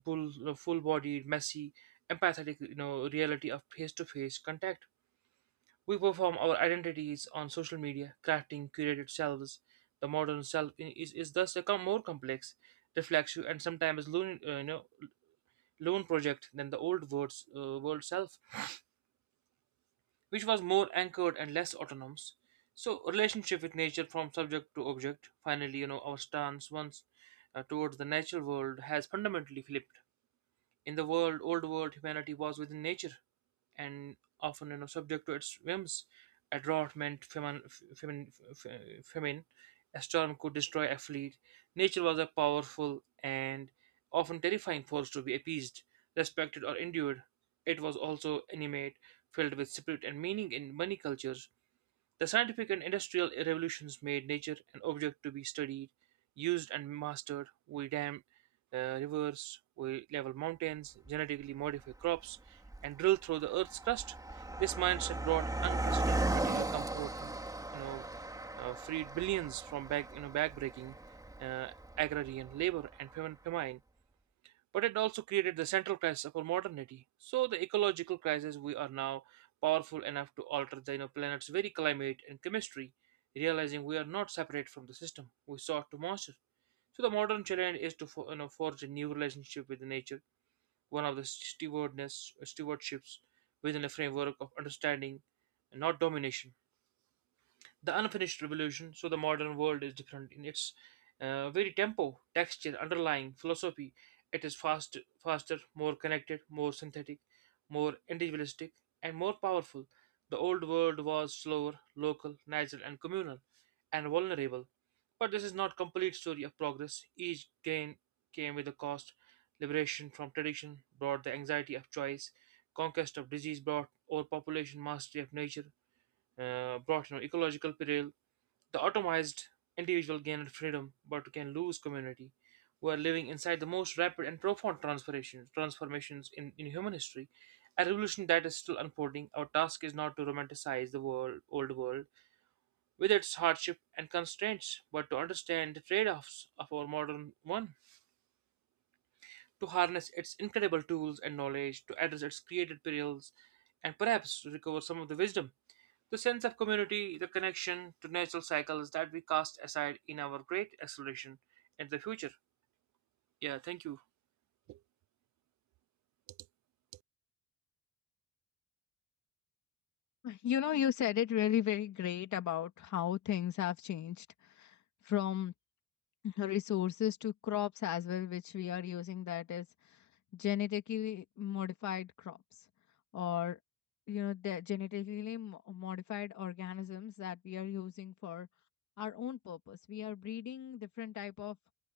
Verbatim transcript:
full you know, full bodied, messy, empathetic you know reality of face to face contact. We perform our identities on social media, crafting curated selves. The modern self i- is, is thus a com- more complex, reflexive, and sometimes lone, uh, you know, lone project than the old world's, uh, world self, which was more anchored and less autonomous. So, relationship with nature from subject to object. Finally, you know, our stance once uh, towards the natural world has fundamentally flipped. In the world, old world, humanity was within nature and often you know subject to its whims. A drought meant famine, famine, famine. A storm could destroy a fleet. Nature was a powerful and often terrifying force to be appeased, respected, or endured. It was also animate, filled with spirit and meaning in many cultures. The scientific and industrial revolutions made nature an object to be studied, used, and mastered. We dam uh, rivers, we level mountains, genetically modify crops, and drill through the earth's crust. This mindset brought unprecedented material comfort and you know uh, freed billions from back you know backbreaking uh, agrarian labor and famine. famine. But it also created the central crisis of our modernity. So the ecological crisis, we are now powerful enough to alter the you know, planet's very climate and chemistry, realizing we are not separate from the system we sought to master. So the modern challenge is to fo- you know, forge a new relationship with nature, one of the stewardness stewardships within a framework of understanding and not domination. The unfinished revolution. So the modern world is different in its uh, very tempo, texture, underlying philosophy. It is fast, faster, more connected, more synthetic, more individualistic, and more powerful. The old world was slower, local, natural, and communal, and vulnerable. But this is not complete story of progress. Each gain came with a cost. Liberation from tradition brought the anxiety of choice. Conquest of disease brought overpopulation, mastery of nature uh, brought you know ecological peril. The atomized individual gained freedom but can lose community. We are living inside the most rapid and profound transformations transformations in, in human history, a revolution that is still unfolding. Our task is not to romanticize the world, old world with its hardship and constraints, but to understand the trade-offs of our modern one, to harness its incredible tools and knowledge, to address its created perils, and perhaps to recover some of the wisdom, the sense of community, the connection to natural cycles that we cast aside in our great acceleration into the future. Yeah, thank you. You know, you said it really very great about how things have changed from resources to crops as well, which we are using, that is genetically modified crops, or you know the genetically mo- modified organisms that we are using for our own purpose. We are breeding different type of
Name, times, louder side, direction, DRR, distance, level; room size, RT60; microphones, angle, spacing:
voice 1, 0.0-4.8 5.9-9.6 10.0-15.1 15.8-18.8 20.3-22.3 22.8-25.2 25.4-29.8 30.9-33.2 33.8-34.1 34.4-36.3 36.5-43.7 44.1-45.7 46.2-47.2 47.7-51.5 52.2-55.9 56.4-58.2 58.7-64.2 64.6-67.3 67.7-68.0 68.6-71.0 71.4-73.8 74.7-82.9 83.4-86.3 87.0-90.2 90.9-93.2 93.6-95.2 95.7-96.5 97.8-100.9 101.2-103.9 104.3-107.2 107.7-108.7 109.0-109.8 110.3-113.4 113.9-114.6 115.2-117.9 118.3-119.1 119.6-122.3 122.8-125.7 126.4-128.1 128.7-129.5 129.8-132.3 132.8-142.0 143.0-147.7 149.2-153.5 153.8-155.5 156.1-161.4 161.8-162.4 163.4-164.0 164.7-164.8, right 15 dB, 70° right, 0.6 m, -36 dB
Car passing by, 61.1-61.2 61.9-62.2 62.5-72.9, right 2 dB, 10° right, 2.8 m, -37 dB
voice 2, 170.2-174.8 175.0-175.5 176.2-180.1 180.3-182.4 183.1-183.6 184.1-188.5 189.0-191.6, left 11 dB, 70° left, 2.3 m, -36 dB
open air
cardioid pair, 90°, 30 cm